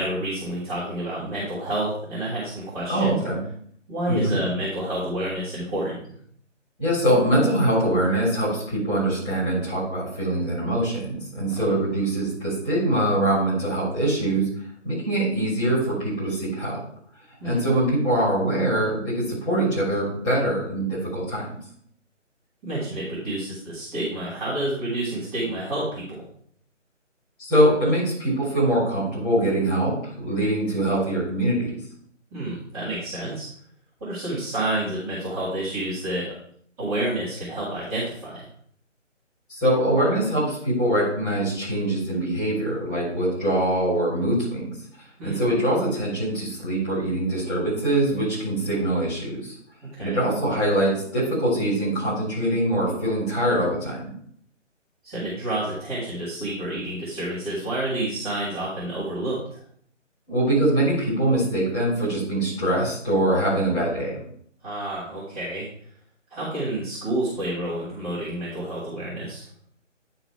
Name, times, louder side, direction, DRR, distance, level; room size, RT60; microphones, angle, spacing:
voice 1, 0.0-3.2 3.9-6.2 11.5-11.7 17.4-17.6 22.6-26.2 32.3-33.5 34.0-36.3 36.8-38.5 45.2-45.4 49.8-50.2 55.0-59.6 64.6-65.7 66.3-69.4, right 1 dB, 10° right, -14 dB, 1.6 m, -29 dB
voice 2, 2.9-3.4 4.1-4.4 6.8-14.5 14.8-16.8 17.4-21.6 27.4-31.8 39.5-44.7 45.2-49.5 50.0-54.1 60.3-64.2, right 1 dB, 15° left, -10 dB, 3.4 m, -23 dB
9.9 x 4.0 x 4.5 m, 0.63 s
figure-of-eight pair, 155°, 38 cm